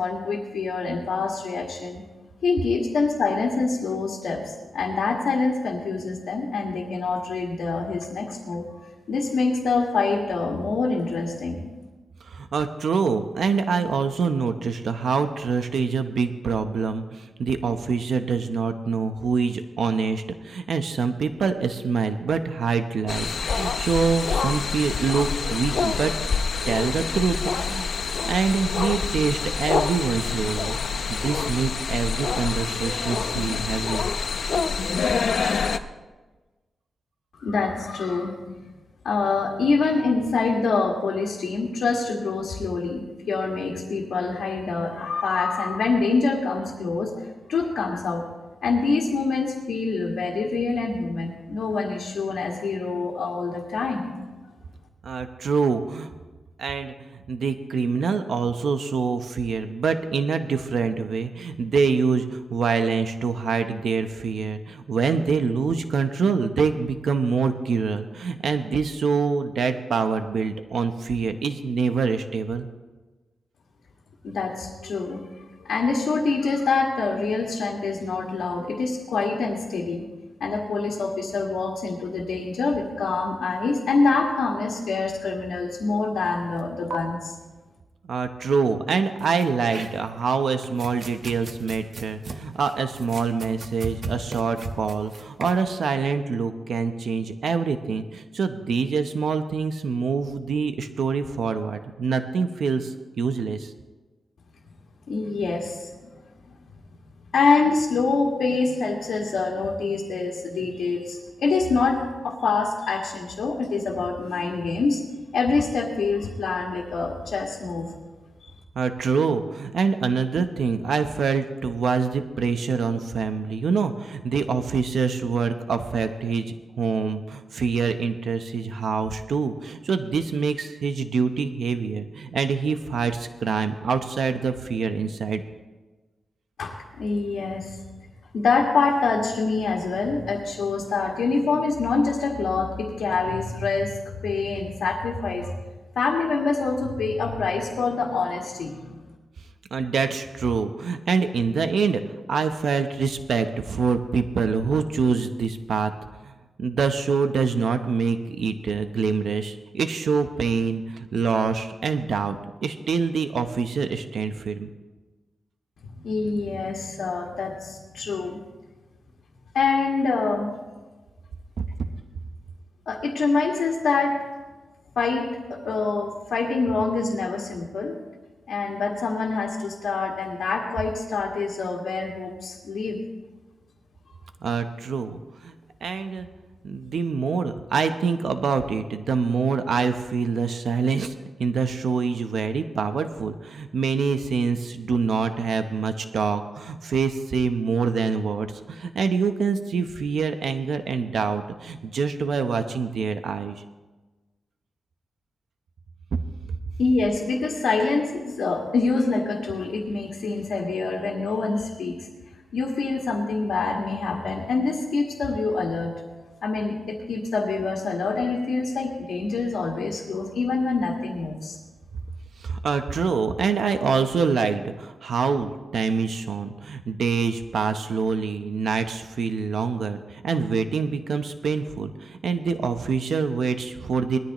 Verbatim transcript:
want quick fear and fast reaction. He gives them silence and slow steps, and that silence confuses them and they cannot read the, his next move. This makes the fight uh, more interesting. Uh, true, and I also noticed how trust is a big problem. The officer does not know who is honest, and some people smile but hide lies. So some people look weak but tell the truth, and he tests everyone slowly. This makes every conversation feel heavy. That's true. Uh, even inside the police team, trust grows slowly. Fear makes people hide the facts, and when danger comes close, truth comes out. And these moments feel very real and human. No one is shown as hero all the time. Uh, true, and the criminal also show fear, but in a different way. They use violence to hide their fear. When they lose control, they become more cruel, and this show that power built on fear is never stable. That's true. And the show teaches that the real strength is not loud, it is quiet and steady. And the police officer walks into the danger with calm eyes, and that calmness scares criminals more than the, the guns. Uh, true, and I liked how a small details matter. Uh, a small message, a short call, or a silent look can change everything. So these small things move the story forward. Nothing feels useless. Yes. And slow pace helps us uh, notice these details. It is not a fast action show, it is about mind games. Every step feels planned like a chess move. Uh, true. And another thing I felt was the pressure on family. You know, the officer's work affect his home, fear enters his house too. So this makes his duty heavier, and he fights crime outside the fear inside. Yes, that part touched me as well. It shows that uniform is not just a cloth, it carries risk, pain, sacrifice. Family members also pay a price for the honesty. Uh, that's true. And in the end, I felt respect for people who choose this path. The show does not make it uh, glamorous. It shows pain, loss, and doubt. Still, the officer stand firm. Yes, uh, that's true. And uh, uh, it reminds us that fight, uh, fighting wrong is never simple, and but someone has to start, and that quiet start is uh, where hopes live. Uh, true. And the more I think about it, the more I feel the silence in the show is very powerful. Many scenes do not have much talk, face say more than words, and you can see fear, anger, and doubt just by watching their eyes. Yes, because silence is uh, used like a tool. It makes scenes heavier when no one speaks. You feel something bad may happen, and this keeps the view alert. I mean, it keeps the viewers alert, and it feels like danger is always close, even when nothing moves. Uh, true, and I also liked how time is shown. Days pass slowly, nights feel longer, and waiting becomes painful. And the officer waits for the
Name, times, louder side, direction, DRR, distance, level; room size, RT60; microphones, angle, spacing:
voice 1, 0.0-2.0 2.4-8.6 9.1-11.6 37.4-38.7 39.0-43.0 43.3-48.2 48.6-54.1 74.2-75.2 75.6-80.0 80.4-87.3 105.1-106.1 106.5-106.6 107.3-115.0 115.3-117.9 136.6-137.8 138.3-145.5 146.0-149.0 166.0-168.4 169.5-170.5 172.9-174.2 175.0-178.0 178.5-183.0 206.8-212.0 212.5-215.9 216.4-221.6, left 4 dB, 90° left, -1 dB, 1.9 m, -25 dB
voice 2, 12.2-26.1 26.7-27.9 28.2-34.0 55.0-56.1 56.6-72.7 88.0-103.7 118.7-135.4 149.7-152.0 152.3-155.9 156.2-156.3 156.6-162.4 162.6-164.7 171.6-171.7 184.4-185.5 185.8-186.3 186.6-191.1 191.4-203.6 222.4-234.2, right 5 dB, 75° right, 8 dB, 0.8 m, -25 dB
sound 1, 23.1-35.8, left 5 dB, 60° left, 0.6 m, -26 dB
sound 2, 86.6-86.7 86.9-87.0 89.2-90.2 90.6-95.6, right 3 dB, 55° right, 1.1 m, -36 dB
20.0 x 13.5 x 3.0 m, 1.2 s
wide cardioid pair, 120°, 0 cm